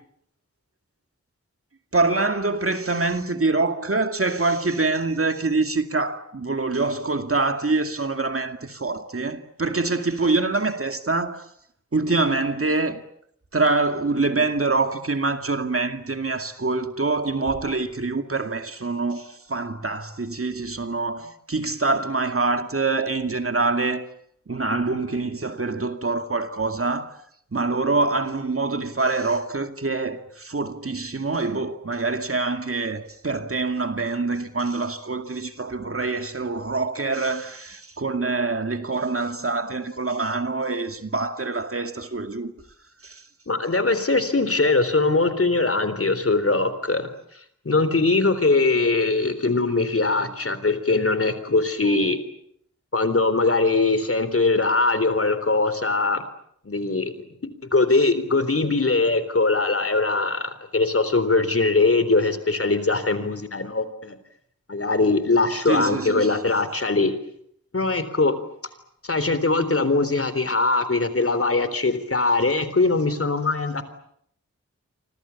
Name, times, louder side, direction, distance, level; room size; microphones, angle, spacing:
voice 1, 1.9-11.5 11.9-13.0 13.5-24.1 24.5-27.1 27.5-42.5 43.0-43.2 65.7-66.4, right 3 dB, 50° right, 2.3 m, -25 dB
voice 2, 43.5-47.1 47.7-52.2 52.9-56.2 56.7-57.1 57.7-64.2 64.7-67.1 67.7-68.4 69.0-73.8, left 3 dB, 50° left, 3.8 m, -21 dB
29.0 x 25.5 x 7.2 m
wide cardioid pair, 70°, 29 cm